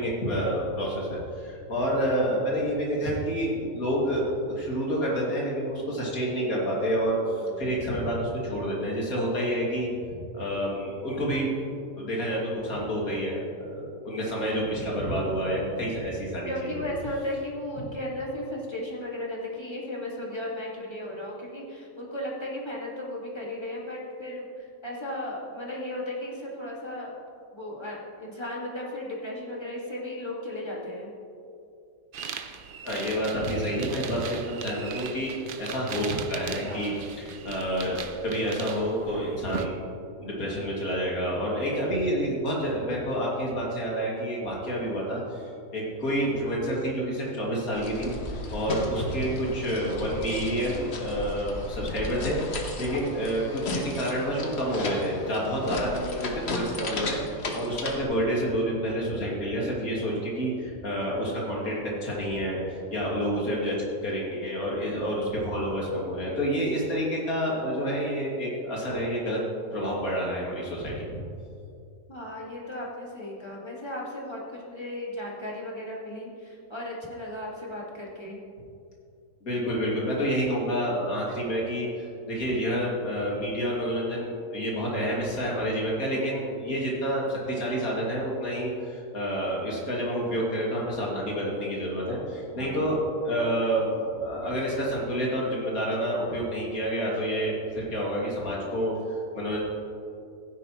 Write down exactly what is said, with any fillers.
एक प्रोसेस है और अ, मैंने ये भी देखा है कि लोग शुरू तो कर देते हैं लेकिन उसको सस्टेन नहीं कर पाते और फिर एक समय बाद उसको छोड़ देते हैं। जिससे होता ये है कि अ, उनको भी देखा जाए तो नुकसान तो होता ही है। अ, उनका समय जो पिछला बर्बाद हुआ है, कई ऐसी सारी क्योंकि वो चीज़ें। ऐसा होता है कि वो उनके अंदर फिर फ्रस्ट्रेशन वगैरह रहता है कि ये फेमस हो गया और मैं क्यों नहीं हो रहा हूँ, क्योंकि उनको लगता है कि मेहनत तो वो भी कर ही रहे हैं, बट फिर ऐसा मतलब ये होता है कि इससे थोड़ा सा वो अ, इंसान मतलब फिर डिप्रेशन वगैरह इससे भी लोग चले जाते हैं। हाँ, ये बात आपकी सही है, मैं इस बात से एकदम सहमत हूँ कि ऐसा हो सकता है कि अ, कभी ऐसा हो तो इंसान डिप्रेशन में चला जाएगा। और एक अभी ये ये बहुत ज मेरे को आपकी इस बात से याद आया कि एक वाक़या भी हुआ था। एक कोई इन्फ्लुएंसर थी जो कि सिर्फ़ चौबीस साल की थी और उसके कुछ वन मिलियन अ, सब्सक्राइबर थे। लेकिन अ, कुछ किसी कारणवश वो कम हो गए थे। ज़्या बहुत ज़्यादा नहीं हो गए थे, थोड़े-से कम हो गए थे और उसने अपने बर्थडे से दो दिन पहले सुसाइड कर लिया सिर्फ़ ये सोच के कि अ, उसका कंटेंट अच्छा नहीं है या लोग उसे जज करेंगे और इस और उसके फॉलोवर्स कम हो रहे हैं। तो ये इस तरीके का जो है ये एक असर है, ये गलत प्रभाव पड़ रहा है हमारी सोसाइटी पे। हाँ, ये तो आपने सही कहा। वैसे आपसे बहुत कुछ मुझे जानकारी वगैरह मिली और अच्छा लगा आपसे बात करके। बिल्कुल, बिल्कुल। मैं तो यही कहूँगा आखिरी में कि देखिए यह अ, मीडिया और मनोरंजन ये बहुत अहम हिस्सा है हमारे जीवन का, लेकिन ये जितना शक्तिशाली साधन है उतना ही अ, इसका जब हम उपयोग करें तो हमें सावधानी बरतने की ज़रूरत है। नहीं तो अ, अगर इसका संतुलित और ज़िम्मेदाराना उपयोग नहीं किया गया तो ये फिर क्या होगा कि समाज को मनोरंजन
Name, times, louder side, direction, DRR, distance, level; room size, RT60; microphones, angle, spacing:
voice 1, 0.0-9.9 10.3-11.5 12.0-16.8 32.8-35.3 35.6-39.8 40.2-48.1 48.5-69.4 69.7-71.2 79.4-99.0 99.3-99.7, equal, 75° left, -4 dB, 2.9 m, -29 dB
voice 2, 7.3-7.8 16.5-27.1 27.5-31.1 34.4-34.5 36.6-37.1 72.1-78.4 92.5-92.8, left 1 dB, 20° left, -4 dB, 2.0 m, -36 dB
sound 1, 32.1-39.7, right 7 dB, 55° right, 0.6 m, -39 dB
sound 2, 47.7-58.0, left 2 dB, 50° left, 1.3 m, -35 dB
15.5 x 9.9 x 3.1 m, 2.5 s
omnidirectional pair, 1.5 m